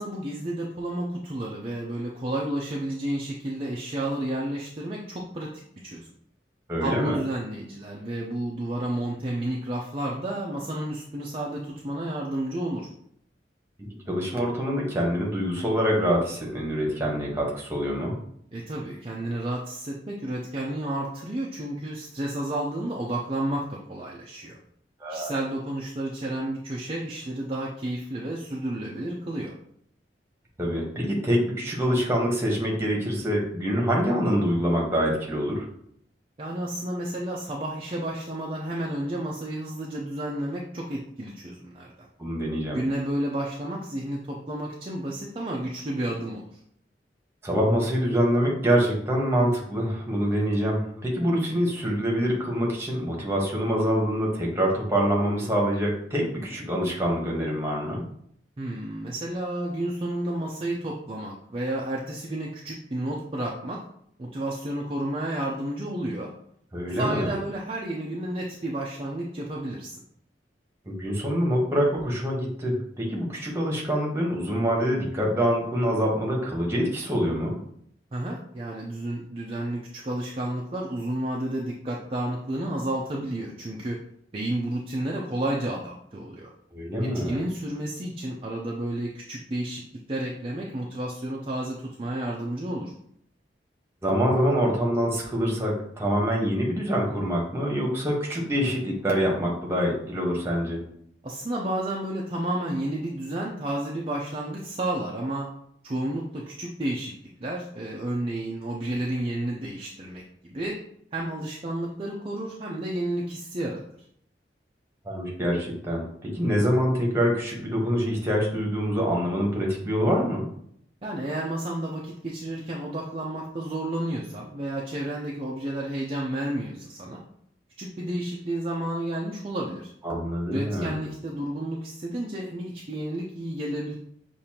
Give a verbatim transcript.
Bu gizli depolama kutuları ve böyle kolay ulaşabileceğin şekilde eşyaları yerleştirmek çok pratik bir çözüm. Öyle Kablo mi? düzenleyiciler ve bu duvara monte minik raflar da masanın üstünü sade tutmana yardımcı olur. Peki çalışma ortamında kendini duygusal olarak rahat hissetmenin üretkenliğe katkısı oluyor mu? E tabii kendini rahat hissetmek üretkenliği artırıyor çünkü stres azaldığında odaklanmak da kolaylaşıyor. Kişisel dokunuşlar içeren bir köşe işleri daha keyifli ve sürdürülebilir kılıyor. Tabii. Peki tek bir küçük alışkanlık seçmek gerekirse günün hangi anında uygulamak daha etkili olur? Yani aslında mesela sabah işe başlamadan hemen önce masayı hızlıca düzenlemek çok etkili çözümlerden. Bunu deneyeceğim. Güne böyle başlamak zihni toplamak için basit ama güçlü bir adım olur. Sabah masayı düzenlemek gerçekten mantıklı. Bunu deneyeceğim. Peki bu rutini sürdürülebilir kılmak için motivasyonum azaldığında tekrar toparlanmamı sağlayacak tek bir küçük alışkanlık önerin var mı? Hımm, mesela gün sonunda masayı toplamak veya ertesi güne küçük bir not bırakmak motivasyonu korumaya yardımcı oluyor. Bu Öyle mi? sayede böyle her yeni güne net bir başlangıç yapabilirsin. Gün sonunda not bırakmak hoşuma gitti. Peki bu küçük alışkanlıkların uzun vadede dikkat dağınıklığını azaltmada kalıcı etkisi oluyor mu? Hı hı. Yani düzün düzenli küçük alışkanlıklar uzun vadede dikkat dağınıklığını azaltabiliyor. Çünkü beyin bu rutinlere kolayca adapte oluyor. Öyle mi? Etkinin sürmesi için arada böyle küçük değişiklikler eklemek motivasyonu taze tutmaya yardımcı olur. Zaman zaman ortamdan sıkılırsak tamamen yeni bir düzen kurmak mı yoksa küçük değişiklikler yapmak mı daha etkili olur sence? Aslında bazen böyle tamamen yeni bir düzen, taze bir başlangıç sağlar ama çoğunlukla küçük değişiklikler, eee, örneğin objelerin yerini değiştirmek gibi hem alışkanlıkları korur hem de yenilik hissi yaratır. Varmış gerçekten. Peki ne zaman tekrar küçük bir dokunuşa ihtiyaç duyduğumuzu anlamanın pratik bir yolu var mı? Yani eğer masanda vakit geçirirken odaklanmakta zorlanıyorsan veya çevrendeki objeler heyecan vermiyorsa sana, küçük bir değişikliğin zamanı gelmiş olabilir. Anladım. Üretkenlikte durgunluk hissedince minik bir yenilik iyi gelebilir.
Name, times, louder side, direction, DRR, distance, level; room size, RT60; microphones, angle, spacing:
voice 1, 0.0-6.1 6.8-12.9 18.5-24.6 25.1-29.5 36.4-42.1 42.7-46.5 58.6-63.8 64.2-66.3 66.9-70.0 78.1-84.0 84.3-86.5 87.0-89.8 90.1-92.9 101.2-105.5 105.8-107.1 107.4-110.8 111.1-113.8 121.0-127.2 127.8-129.9 130.5-133.9, right 1 dB, 30° right, -3 dB, 0.5 m, -31 dB
voice 2, 6.7-7.2 14.1-18.2 25.0-25.3 30.6-35.7 42.2-42.8 47.4-58.0 66.7-67.4 70.9-77.6 86.7-87.4 94.0-100.8 115.0-120.5 130.0-131.1, equal, 15° right, -2 dB, 1.2 m, -25 dB
6.7 x 2.6 x 2.9 m, 0.69 s
head